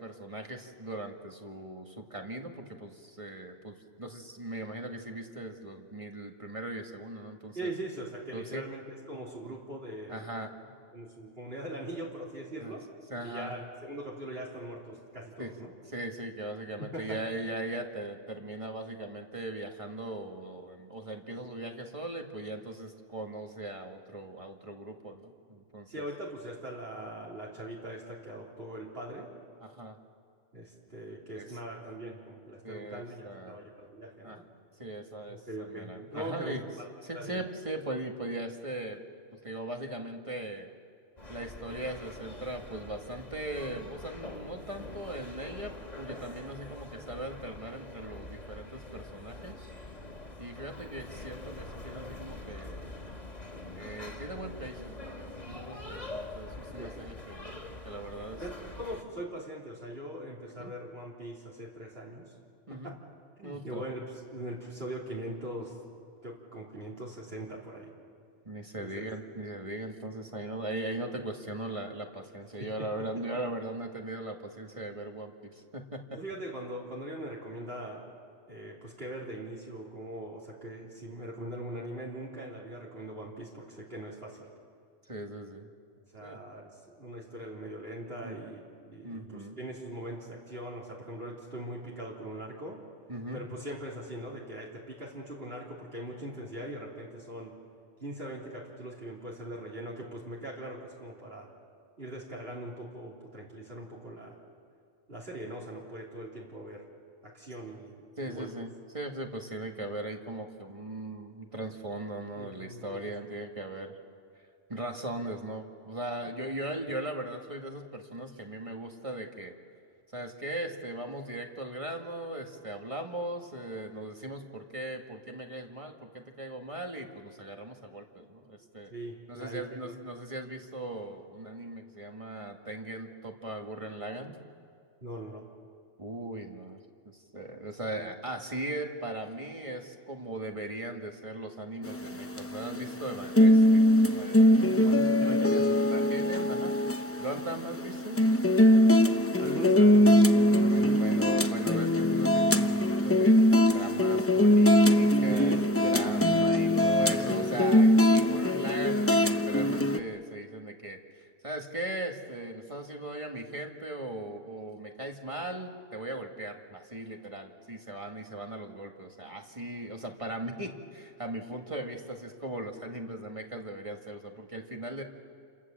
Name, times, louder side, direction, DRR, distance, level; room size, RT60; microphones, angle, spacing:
voice 1, 0.0-7.7 8.3-8.7 10.1-10.7 12.6-12.8 13.1-13.5 15.4-15.5 15.9-26.0 29.6-30.0 31.4-31.5 32.6-33.7 34.2-34.4 34.8-36.6 37.0-39.0 39.3-40.7 41.3-49.7 50.4-53.0 53.8-57.6 57.8-58.8 60.4-60.7 62.7-62.9 63.4-63.8 68.5-76.2 85.1-85.7 86.2-86.4 88.2-88.4 89.0-89.6 93.1-93.4 108.2-114.0 114.7-119.5 120.1-128.9 129.3-134.4 136.0-145.4 145.9-146.8 147.2-148.2 150.7-155.6 155.8-175.0, right 1 dB, 25° right, 2 dB, 2.0 m, -39 dB
voice 2, 7.6-10.3 10.9-12.9 13.2-15.7 16.8-17.2 25.9-29.3 30.5-34.4 35.3-36.9 37.1-37.4 55.8-56.1 56.7-56.9 58.4-62.3 62.8-63.0 63.4-65.8 66.2-67.9 68.8-69.1 70.4-70.5 72.6-72.7 73.1-73.2 76.1-78.2 78.5-84.5 86.1-92.8 93.3-97.6 98.0-101.5 102.0-104.4 105.1-106.9 107.2-108.5 112.3-113.0 128.9-129.9 135.0-135.4 137.9-138.1 145.2-145.8 149.4-151.1 155.3-156.1 156.5-157.6, right 1 dB, 50° right, -2 dB, 3.6 m, -41 dB
sound 1, 41.2-59.0, left 2 dB, 35° left, 2.4 m, -44 dB
sound 2, 141.8-160.0, left 1 dB, 15° left, 0.7 m, -23 dB
29.5 x 27.0 x 7.5 m, 2.2 s
omnidirectional pair, 1.3 m